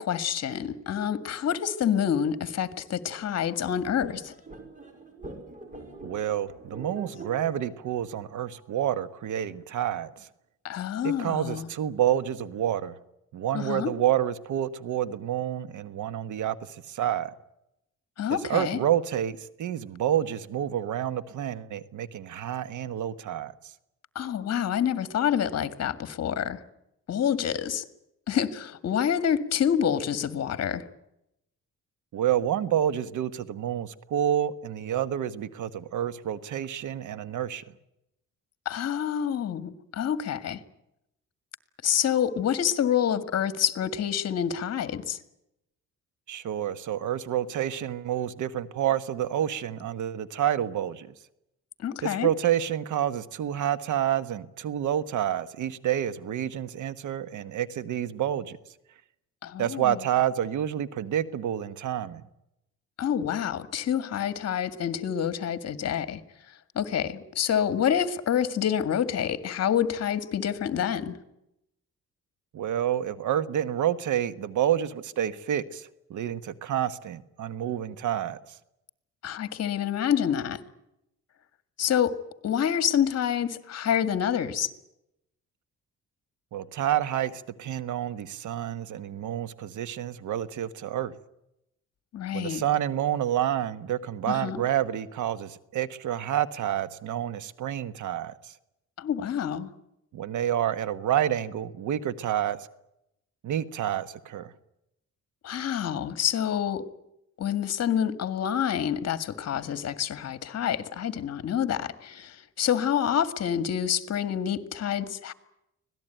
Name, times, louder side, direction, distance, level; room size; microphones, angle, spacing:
voice 1, 0.0-4.3 10.6-11.7 13.5-13.9 18.2-18.8 24.2-26.6 27.1-27.8 28.3-30.9 38.7-40.6 41.8-45.2 51.8-52.3 59.4-60.0 63.0-66.2 66.8-71.2 79.2-80.6 81.8-82.1 82.4-84.7 92.1-92.6 94.3-94.6 99.0-99.7 105.4-106.8 107.4-115.3, left 9 dB, 55° left, 1.9 m, -27 dB
sound 1, 4.0-9.1, right 2 dB, 25° right, 5.7 m, -45 dB
voice 2, 6.0-10.3 11.0-12.9 13.3-17.3 18.3-23.5 32.1-37.6 46.3-51.1 52.0-58.6 59.6-62.2 72.5-78.4 86.5-91.1 92.3-98.3 100.1-102.6 103.4-104.5, right 11 dB, 75° right, 1.4 m, -28 dB
25.0 x 18.0 x 9.2 m
cardioid pair, 115°, 30 cm